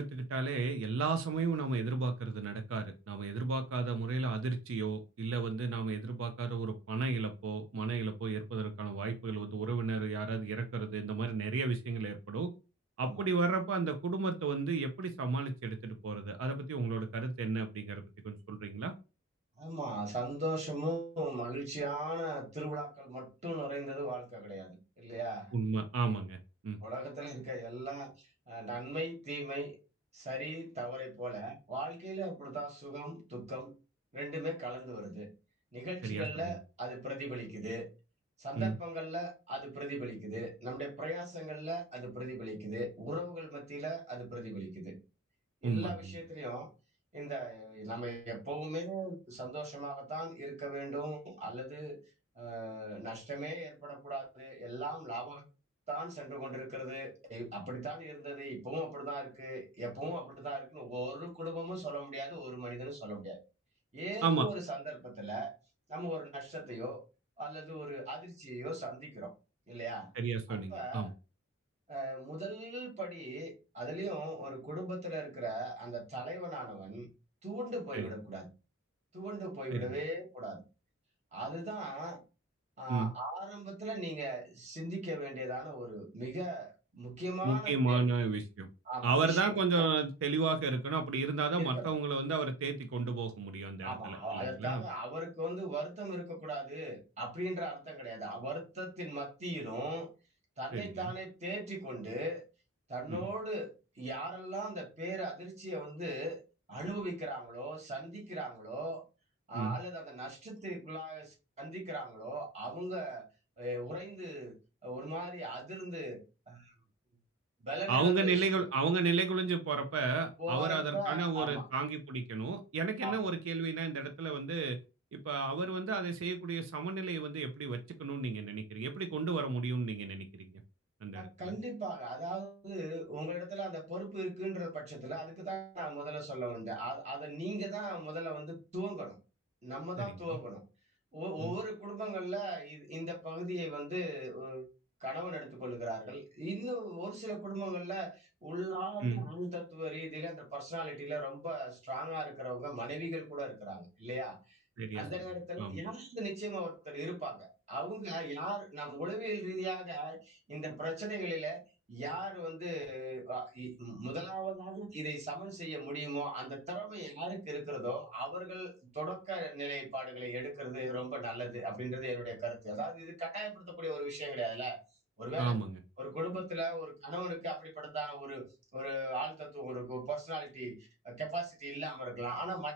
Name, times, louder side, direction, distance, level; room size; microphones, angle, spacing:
voice 1, 0.0-12.5 13.0-18.9 25.5-26.4 26.6-26.8 36.0-36.6 38.6-38.8 45.6-46.1 64.2-64.5 70.1-71.1 77.9-78.1 79.7-79.9 82.9-83.1 87.4-88.7 89.0-94.8 100.7-101.1 103.1-103.2 109.5-109.8 117.9-124.8 125.1-130.6 131.0-131.5 140.0-140.1 141.4-141.5 149.0-149.2 154.8-155.1 155.6-155.8 175.4-175.8, right 4 dB, 85° right, 0.5 m, -33 dB
voice 2, 19.6-25.5 26.1-26.2 26.8-28.1 28.5-29.8 30.1-33.7 34.1-35.3 35.7-37.9 38.4-44.9 45.6-46.7 47.1-52.0 52.4-55.4 55.9-63.4 63.9-65.5 65.9-67.0 67.4-69.3 69.7-70.1 70.5-71.1 71.9-77.1 77.4-78.5 79.1-80.6 81.3-82.2 82.8-88.0 88.9-89.8 91.6-91.9 93.8-100.1 100.6-102.4 102.9-103.7 104.0-106.4 106.7-109.0 109.5-113.2 113.6-114.5 114.8-116.2 116.5-116.7 117.6-118.4 120.4-121.6 123.0-123.3 131.1-139.1 139.6-140.6 141.1-144.7 145.0-148.1 148.4-154.4 154.9-161.6 161.9-174.8 175.2-175.5 176.0-178.4 178.7-180.8 181.0-182.7, right 1 dB, 35° right, 1.2 m, -39 dB
4.2 x 2.9 x 2.8 m
head